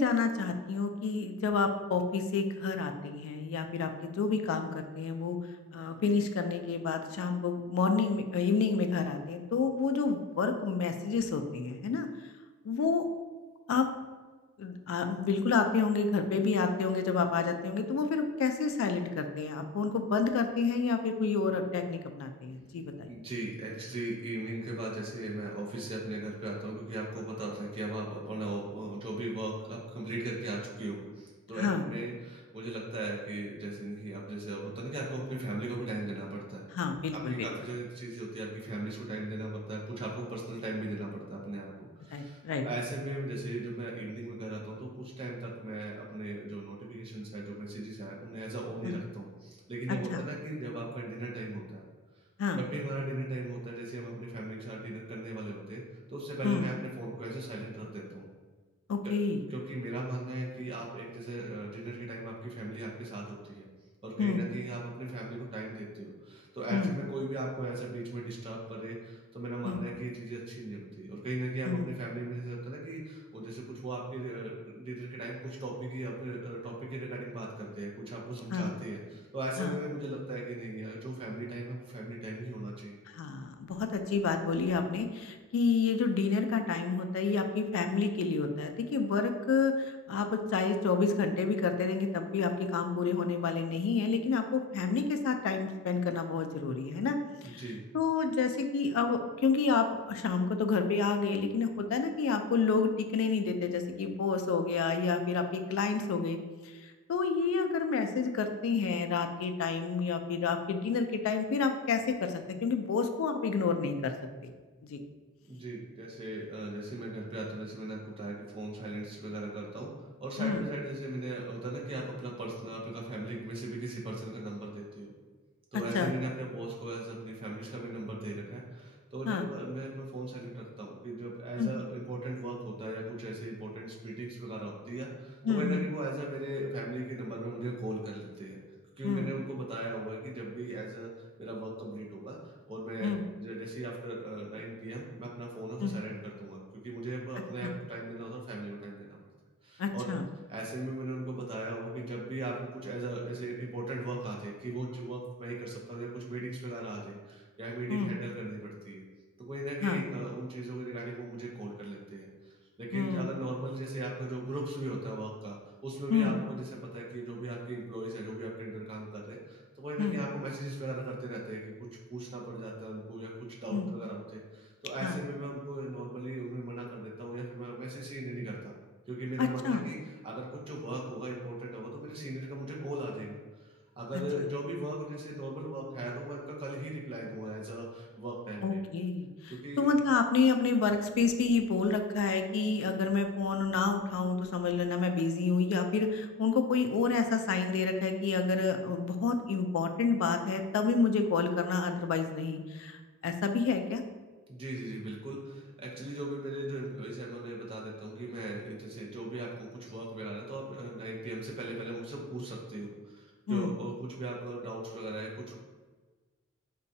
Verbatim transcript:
जानना चाहती हूँ कि जब आप ऑफिस से घर आते हैं या फिर आपके जो भी काम करते हैं वो अ, फिनिश करने के बाद शाम को मॉर्निंग में इवनिंग में घर आते हैं तो वो जो वर्क मैसेजेस होते हैं है ना वो आप आ, बिल्कुल आते होंगे घर पे भी आते होंगे जब आप आ जाते होंगे तो वो फिर कैसे साइलेंट करते हैं आप फोन को बंद करते हैं या फिर कोई और टेक्निक अपनाते हैं जी बताइए। जी, एक्चुअली इवनिंग के बाद जैसे मैं ऑफ़िस से अपने घर पे आता हूँ क्योंकि आपको पता होता है कि अब आप अपना ओ अ, जो भी वर्क आप कंप्लीट करके आ चुके हो। तो हाँ। ऐसे में मुझे लगता है कि जैसे नहीं अब जैसे होता है ना कि आपको अपनी फैमिली को भी टाइम देना पड़ता है। हाँ बिल्कुल आपकी काफ़ी बिल्कुल। जो चीज़ें होती है, आपकी फैमिलीज़ को टाइम देना पड़ता है, कुछ आपको पर्सनल टाइम भी देना पड़ता है अपने आप को। Right right. ऐसे में जैसे जब मैं इवनिंग में घर आता हूँ तो कुछ टाइम तक मैं अपने जो नोटिफ़िकेशंस है, जो मैसेजेस है, उन्हें एज़ अ ऑन ही हम्म, रखता हूँ। लेकिन जब अच्छा। होता है ना कि जब आपका डिनर टाइम होता है, हाँ। जब भी हमारा डिनर टाइम होता है, जैसे हम अपनी फैमिली के साथ डिनर करने वाले होते हैं, तो उससे पहले हम्म। मैं अपने फ़ोन को ऐसे साइलेंट कर देता हूँ। क ओके। क्योंकि मेरा मानना है कि आप एक जैसे अ, डिनर के टाइम आपकी फैमिली आपके साथ होती है और कहीं हम्म। न कहीं आप अपनी फैमिली को टाइम देते हो। तो ऐसे हम्म। में कोई भी आपको ऐसे बीच में डिस्टर्ब करे, तो मेरा हुँ, मानना है कि ये चीज़ें अच्छी नहीं होती और कहीं न कहीं आप हुँ, अपनी फैमिली में जैसे होता है ना कि वो जैसे कुछ वो आपके अ, डिनर के टाइम कुछ टॉपिक ही अपने अ, टॉपिक के रिगार्डिंग बात करते हैं, कुछ आपको हाँ, समझाते हैं। तो ऐसे हाँ, में मुझे लगता है कि नहीं अ, जो फैमिली टाइम है, वो फैमिली टाइम ही होना चाहिए। हाँ, बहुत अच्छी बात बोली आपने कि ये जो डिनर का टाइम होता है, ये आपकी फैमिली के लिए होता है। देखिए वर्क आप चाहे चौबीस घंटे भी करते रहेंगे, तब भी आपके काम पूरे होने वाले नहीं हैं, लेकिन आपको फैमिली के साथ टाइम स्पेंड करना बहुत ज़रूरी है, है ना? जी। तो जैसे कि अब क्योंकि आप शाम को तो घर पे आ गए, लेकिन होता है ना कि आपको लोग टिकने नहीं देते, जैसे कि बॉस हो गया या फिर आपके क्लाइंट्स हो गए। तो ये अगर मैसेज करते हैं रात के टाइम या फिर आपके डिनर के टाइम फिर आप कैसे कर सकते हैं? क्योंकि बॉस को आप इग्नोर नहीं कर सकते। जी। जी, जैसे अ, जैसे मैं घर पे आता हूँ, जैसे मैंने आपको बताया कि फ़ोन साइलेंस वगैरह करता हूँ और साइड हुँ, बाय साइड जैसे मैंने होता है ना कि आप अपना पर्सनल आपका फैमिली में से भी किसी पर्सन का नंबर देते हो। तो ऐसे अच्छा, ही मैंने अपने बॉस को एज़ अपनी फैमिलीज़ का भी नंबर दे रखा है। तो हाँ, जब मैं अपना फ़ोन साइलेंट रखता हूँ कि जब as hmm, a important work होता है या कुछ ऐसे इम्पोर्टेंट मीटिंग्स वगैरह होती है, तो हुँ, कहीं न हुँ, कहीं वो एज़ अ मेरे फैमिली के नंबर पे मुझे कॉल कर लेते हैं। क्योंकि हुँ, मैंने उनको बताया हुआ है कि जब भी एज़ अ मेरा वर्क कंप्लीट होगा और मैं हुँ, ज जैसे ही आफ्टर अ, नाइन पीएम मैं अपना फ़ोन है उसे हुँ, साइलेंट कर दूँगा क्योंकि मुझे अब अपने अच्छा, आप को टाइम देना होता है और फैमिली को टाइम देना पड़ता है। और अच्छा, ऐसे में मैंने उनको बताया हुआ कि जब भी आपको कुछ एज़ अ ऐसे इम्पोर्टेंट वर्क आ जाए कि वो ज वर्क मैं ही कर सकता हूँ या कुछ मीटिंग्स वगैरह आ जाए या मीटिंग हुँ, हैंडल करनी पड़ती है, तो कहीं न हाँ, कहीं अ, उन चीज़ों के रिगार्डिंग वो मुझे कॉल कर लेते हैं। लेकिन ज हुँ, अगर नॉर्मल जैसे आपका जो ग्रुप्स भी होता है वर्क का, उसमें भी हुँ, आपको जैसे पता है कि जो भी आपके एम्प्लॉइज़ हैं, जो भी आपके अंडर काम कर रहे हैं, तो कहीं न हुँ, कहीं आपको मैसेजेस वगैरह करते रहते हैं कि कुछ पूछना पड़ जाता है उनको या कुछ हुँ, डाउट वगैरह होते हैं। तो हाँ, ऐसे में मैं उनको नॉर्मली उन्हें मना कर देता हूँ या फिर मैं मैसेज ही नहीं करता। क्योंकि मेरा मानना अच्छा, है कि अगर कुछ जो वर्क होगा इम्पोर्टेंट होगा तो मेरे सीनियर का मुझे कॉल आ जाएगा। अगर अच्छा। जो भी वर्क जैसे नॉर्मल वर्क है तो मैं उनका कल ही रिप्लाई दूँगा एज़ अ वर्क टाइम पे। ओके। तो क्योंकि मतलब आपने अपने वर्क स्पेस पे ये बोल रखा है कि अगर मैं फ़ोन ना उठाऊँ तो समझ लेना मैं बिज़ी हूँ या फिर उनको कोई और ऐसा साइन दे रखा है कि अगर अ, बहुत इम्पोर्टेंट बात है तभी मुझे कॉल करना अदरवाइज़ नहीं, ऐसा भी है क्या? जी, जी, जी, बिल्कुल। एक्चुअली जो भी मेरे जो एम्प्लॉइज़ हैं, मैं उन्हें बता देता हूँ कि मैं जैसे जो भी आपको कुछ वर्क वगैरह है, तो आप अ, नाइन पीएम से पहले-पहले मुझसे पूछ सकते हो। जो हुँ, अ, कुछ भी आपका डाउट्स वगैरह है, कुछ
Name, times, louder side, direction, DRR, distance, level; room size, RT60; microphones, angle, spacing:
voice 1, 0.0-5.4 5.7-12.1 12.6-13.1 13.7-13.9 14.6-23.1 31.6-31.8 36.7-37.5 42.1-42.6 48.8-49.0 50.1-50.2 52.4-52.6 56.4-56.7 58.9-59.4 64.2-64.4 66.7-66.9 69.6-69.8 71.7-71.9 78.5-78.7 79.6-79.7 83.1-89.7 90.1-97.2 97.4-97.6 97.9-106.4 107.1-114.1 114.4-114.5 114.9-115.0 120.4-120.6 125.9-126.1 129.3-129.5 131.6-131.7 135.4-135.8 139.0-139.3 143.0-143.2 145.8-145.9 147.6-147.7 149.8-150.2 157.9-158.1 159.8-160.0 162.9-163.4 166.1-166.3 170.0-170.2 173.7-173.9 175.0-175.2 179.4-179.8 188.6-203.0 203.2-204.0 213.5-213.7, left 5 dB, 80° left, 7 dB, 0.3 m, -29 dB
voice 2, 23.1-36.6 37.1-51.8 52.6-55.8 56.1-58.3 59.0-59.1 59.5-63.7 64.0-83.0 97.4-97.8 115.4-125.1 125.7-138.6 139.0-149.2 149.6-150.2 150.5-159.0 159.4-171.7 172.1-173.3 173.6-178.7 179.1-188.8 189.5-189.9 204.5-215.6, right 1 dB, 30° right, -3 dB, 0.6 m, -38 dB
3.9 x 2.2 x 2.6 m, 1.3 s
head